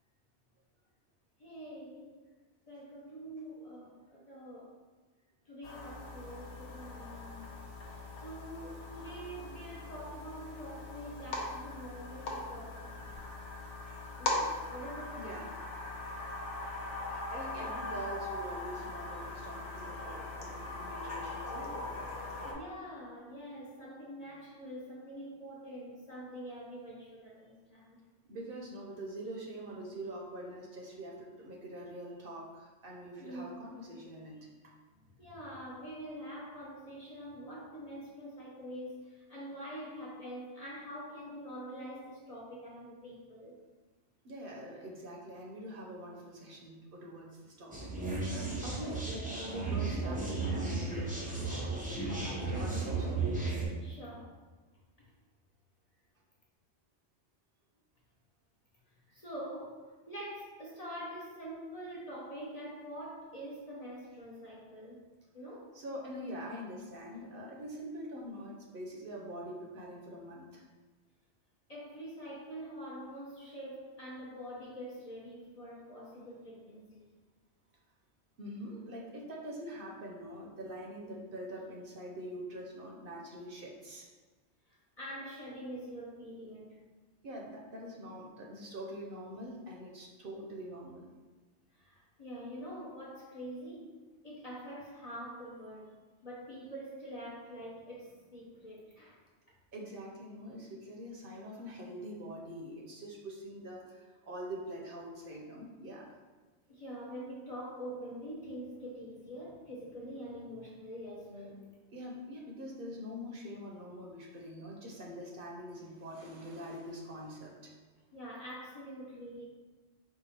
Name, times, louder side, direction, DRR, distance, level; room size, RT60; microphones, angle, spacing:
voice 1, 1.4-2.2 2.7-4.7 5.5-13.2 14.2-15.5 22.4-28.0 33.2-33.5 35.2-43.6 48.5-48.9 53.8-54.4 55.0-55.1 59.1-65.1 65.3-65.7 71.7-77.1 84.7-86.9 91.7-99.2 106.7-111.6 118.1-119.4, equal, 40° left, -4 dB, 0.7 m, -45 dB
sound 1, 5.6-22.5, left 2 dB, 90° left, 1.1 m, -40 dB
voice 2, 15.2-15.5 17.1-21.9 28.2-34.7 44.2-51.5 51.9-53.2 65.7-70.6 76.1-76.2 78.4-84.1 87.2-91.0 99.7-106.0 111.9-117.8, equal, 55° right, -1 dB, 0.8 m, -44 dB
voices in head, 47.7-53.7, right 3 dB, 10° right, 0.6 m, -34 dB
4.7 x 2.3 x 4.2 m, 1.3 s
omnidirectional pair, 1.2 m